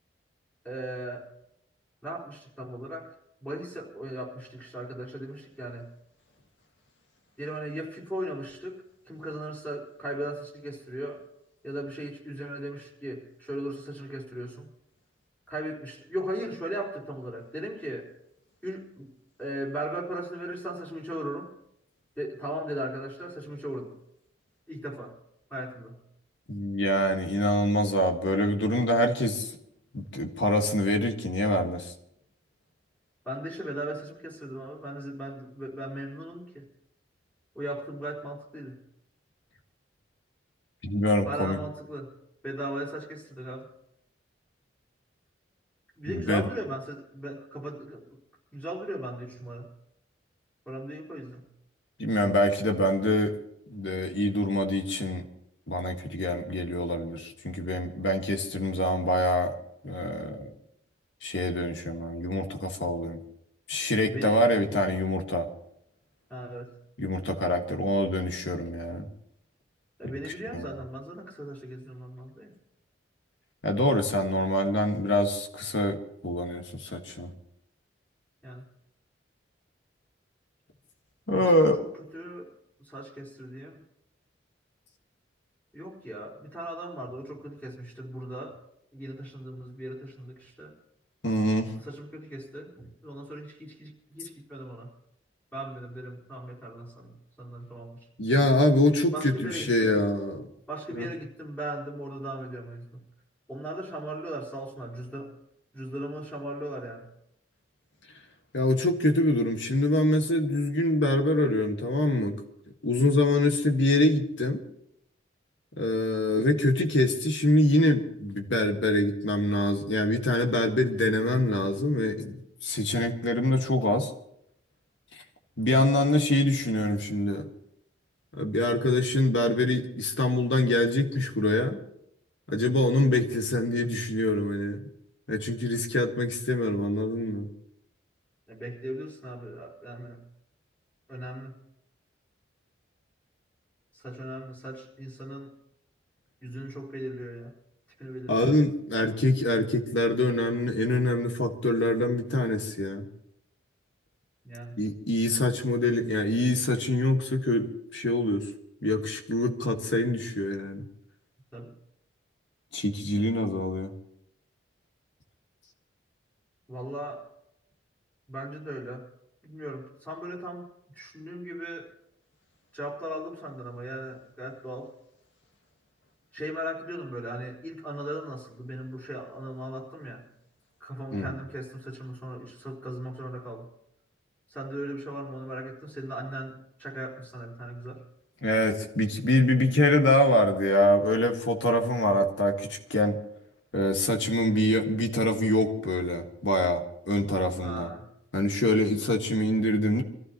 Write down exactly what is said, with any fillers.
Eee, ne yapmıştık tam olarak? Bahis yap yapmıştık işte arkadaşlar, demiştik yani. Diyelim hani ya FIFA oynamıştık. Kim kazanırsa kaybeden saçını kestiriyor. Ya da bir şey hiç üzerine demiştik ki şöyle olursa saçını kestiriyorsun. Kaybetmiştik. Yok hayır, şöyle yaptık tam olarak. Dedim ki ül- e, berber parasını verirsen saçımı içe vururum. De, tamam dedi arkadaşlar, saçımı içe vurdum. İlk defa hayatımda. Yani inanılmaz abi. Böyle bir durumda herkes parasını verir ki niye vermesin? Ben de işte bedava saçımı kestirdim abi. Ben de, ben, ben memnunum ki. O yaptığım gayet mantıklıydı. Bilmiyorum, Hala komik. mantıklı. Bedavaya saç kestirdik abi. Bir de güzel Be duruyor, ben, se- ben kapat güzel duruyor bende üç numara. Param da yok o yüzden. Bilmiyorum, belki de bende de iyi durmadığı için bana kötü gel geliyor olabilir. Çünkü ben ben kestirdiğim zaman bayağı e, şeye dönüşüyorum ben. Yumurta kafa oluyorum. Shrek'te var Benim ya bir tane yumurta. ha, evet. Yumurta karakter. Ona dönüşüyorum yani. Ya beni biliyorum zaten. Ben zaten kısa saçla geziyorum normalde. Ya doğru, sen normalden biraz kısa kullanıyorsun saçını. Yani başka Ha. çok kötü saç kestirdiğim yok ya. Bir tane adam vardı. O çok kötü kesmişti burada. Yeni taşındığımız bir yere taşındık işte. Hı hı. Saçımı kötü kesti. Ondan sonra hiç hiç hiç, hiç gitmedim ona. Ben benim dedim tamam yeter lan sana. Senden tamamdır. Ya abi o çok Başka kötü bir bir yere şey ya. gittim. Başka bir yere gittim, beğendim, orada devam ediyorum o yüzden. Onlar da şamarlıyorlar sağ olsunlar. Cüzdan, cüzdanımı şamarlıyorlar yani. Ya o çok kötü bir durum. Şimdi ben mesela düzgün berber arıyorum, tamam mı? Uzun zaman üstü bir yere gittim. Ee, ve kötü kesti. Şimdi yine bir berbere gitmem lazım. Yani bir tane berberi denemem lazım ve seçeneklerim de çok az. Bir yandan da şeyi düşünüyorum şimdi. Bir arkadaşın berberi İstanbul'dan gelecekmiş buraya. Acaba onu mu beklesem diye düşünüyorum hani. Ya çünkü riske atmak istemiyorum, anladın mı? Ya bekleyebilirsin abi. Yani önemli. Saç önemli. Saç insanın yüzünü çok belirliyor ya. Tipini belirliyor. Abi erkek erkeklerde önemli, en önemli faktörlerden bir tanesi ya. Yani İyi, iyi saç modeli, yani iyi saçın yoksa kötü şey oluyorsun. Yakışıklılık katsayın düşüyor yani. tabii. Çekiciliğin azalıyor. Valla bence de öyle. Bilmiyorum. Sen böyle tam düşündüğüm gibi cevaplar aldım senden ama yani gayet doğal. Şey merak ediyordum böyle, hani ilk anıların nasıldı? Benim bu şey anımı anlattım ya. Kafamı Hı. kendim kestim, saçımı sonra işte saç kazımak zorunda kaldım. Sende öyle bir şey var mı, onu merak ettim. Senin de annen şaka yapmış sana bir tane güzel. Evet, bir, bir, bir, bir kere daha vardı ya. Böyle bir fotoğrafım var hatta küçükken. Ee, saçımın bir, bir tarafı yok böyle. Bayağı ön tarafında. Ha. Hani şöyle saçımı indirdim.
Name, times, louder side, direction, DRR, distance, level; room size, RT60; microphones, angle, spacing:
voice 1, 0.6-1.2 2.0-3.1 3.4-5.9 7.4-11.2 11.6-14.7 15.5-18.1 18.6-19.1 19.4-21.5 22.2-24.0 24.7-25.2 25.5-26.0 33.2-36.7 37.5-38.8 41.3-42.1 42.4-43.7 46.0-48.1 48.5-49.7 50.7-51.5 64.0-64.4 66.3-66.8 70.0-72.6 78.4-78.6 81.3-81.9 82.1-82.5 82.8-83.8 85.7-88.6 88.9-90.7 91.8-94.9 95.5-98.1 99.1-100.0 100.7-103.1 103.5-105.3 105.7-107.1 138.5-140.2 141.1-141.6 143.9-145.5 146.4-147.5 148.0-148.5 154.4-154.8 161.5-161.8 166.7-167.2 168.3-169.0 169.4-170.7 170.9-171.9 172.7-174.9 176.3-180.3 180.8-183.7 184.5-188.0 197.6-198.1, right 1 dB, 10° left, -3 dB, 4.2 m, -38 dB
voice 2, 26.5-29.5 29.9-31.9 40.8-41.6 46.1-46.5 52.0-53.4 53.7-55.2 55.7-59.5 59.8-60.5 61.2-63.2 63.7-65.5 67.0-69.1 70.5-70.7 73.6-77.3 81.3-81.8 91.2-91.7 98.2-100.5 100.9-101.1 108.5-112.4 112.8-114.6 115.8-122.4 122.6-124.1 125.6-127.5 128.3-131.8 132.5-134.8 135.3-137.5 148.3-153.1 154.8-158.5 158.8-160.8 162.7-163.9 181.1-181.3 188.4-193.2 193.7-197.9 198.3-200.0, left 1 dB, 75° left, 5 dB, 1.7 m, -25 dB
25.5 x 15.0 x 3.0 m, 0.76 s
head